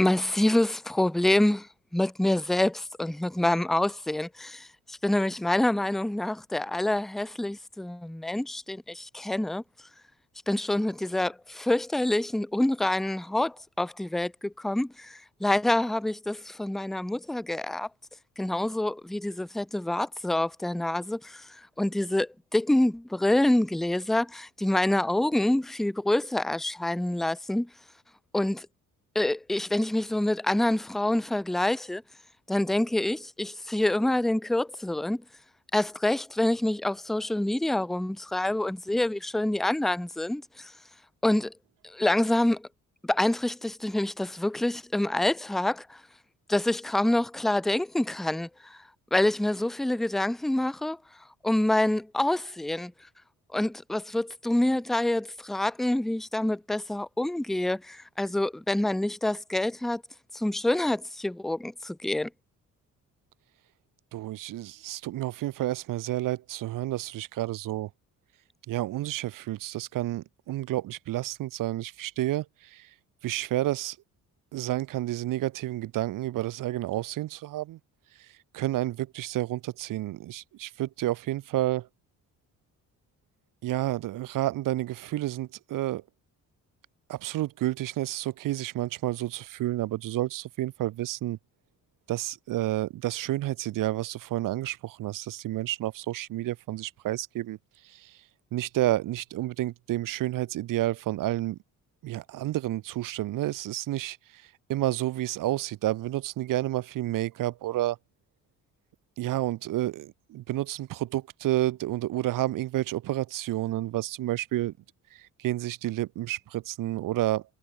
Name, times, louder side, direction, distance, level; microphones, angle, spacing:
voice 1, 0.0-9.6 10.5-17.9 18.4-27.7 28.3-28.7 29.1-32.0 32.5-35.2 35.7-40.7 41.2-41.5 41.8-42.7 43.0-46.0 46.5-48.8 49.1-51.0 51.4-52.9 53.5-60.0 60.3-62.3, left 1 dB, ahead, 0.5 m, -27 dB
voice 2, 64.1-67.9 68.7-72.9 73.2-74.0 74.5-77.8 78.5-81.9 83.6-86.0 87.1-91.4 92.1-97.6 97.8-98.2 98.5-101.6 102.0-104.4 104.7-108.0 109.2-114.7 115.1-117.4, right 15 dB, 75° right, 1.1 m, -30 dB
cardioid pair, 140°, 32 cm